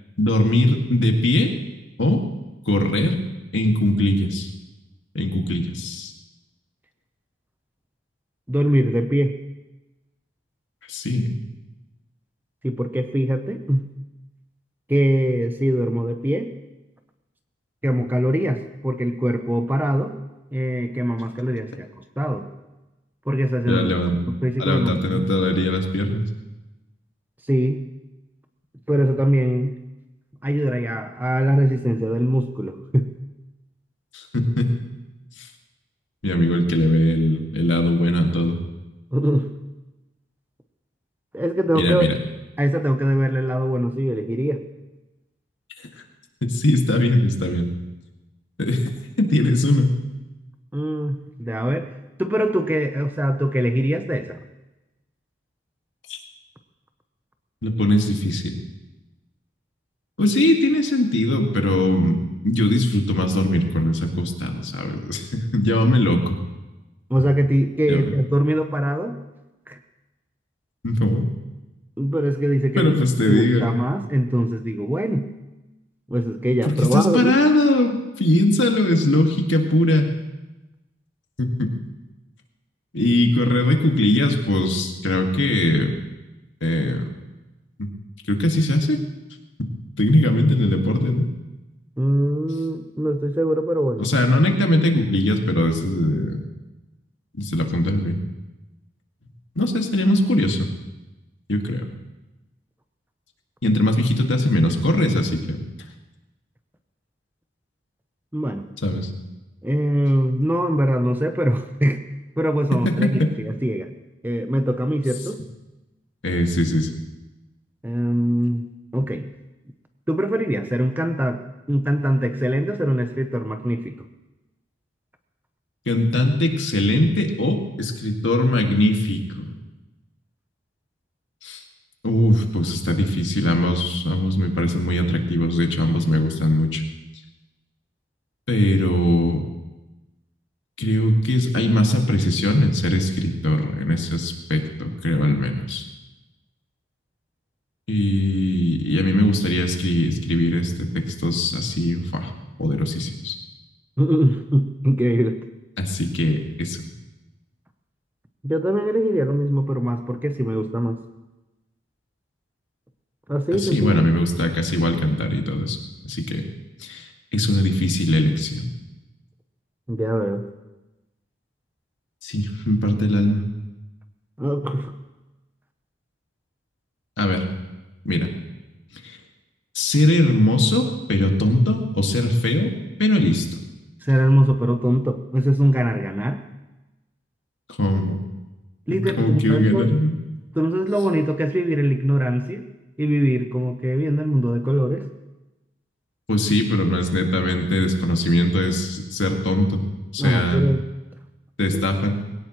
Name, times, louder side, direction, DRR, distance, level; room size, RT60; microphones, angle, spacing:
voice 1, 0.2-1.5 2.0-2.2 2.7-3.2 3.5-4.5 5.2-6.1 10.9-11.4 23.7-24.2 24.6-26.2 34.1-34.7 36.2-38.6 41.7-42.1 46.5-47.7 48.6-48.9 49.2-50.0 56.1-56.2 57.6-58.6 60.2-66.4 67.2-67.3 67.9-68.0 70.8-71.3 72.8-73.7 76.7-80.1 81.4-81.5 82.9-85.9 86.6-87.0 87.8-87.9 88.3-89.0 90.0-91.3 94.0-96.4 97.4-98.2 99.6-100.7 101.5-101.8 103.6-105.6 108.8-109.1 112.9-113.3 116.2-116.9 125.9-129.5 131.4-131.6 132.0-136.8 138.5-139.4 140.8-145.8 147.9-152.3 152.6-153.3 155.8-156.8 163.6-165.8 166.1-166.4 166.8-168.7 172.2-173.4 177.2-177.4 178.1-178.3 179.0-179.2 179.8-182.7 183.0-183.5 187.8-188.2 188.9-190.2 196.3-199.8 200.1-200.6 201.6-202.2, left 1 dB, 90° left, 2 dB, 1.9 m, -20 dB
voice 2, 8.5-9.3 12.6-13.9 14.9-16.5 17.8-20.2 20.5-21.9 22.2-22.5 23.3-23.9 24.4-25.3 27.5-27.8 28.9-29.8 30.4-33.1 39.1-39.5 41.3-42.1 42.6-44.6 50.7-51.9 52.2-54.4 67.1-69.2 69.7-69.8 72.0-72.9 73.2-75.3 76.1-77.4 92.0-94.1 108.3-108.6 109.6-112.0 112.4-113.9 114.2-115.4 117.8-118.7 118.9-119.3 120.1-121.4 121.7-124.0 154.0-155.4 158.4-161.0 163.3-163.9 169.9-170.4 174.4-174.9 184.0-186.4 188.9-189.9 190.6-192.6 193.0-195.1 200.2-200.8 201.7-201.8, equal, 10° right, 7 dB, 0.8 m, -22 dB
21.0 x 17.5 x 3.1 m, 1.0 s
head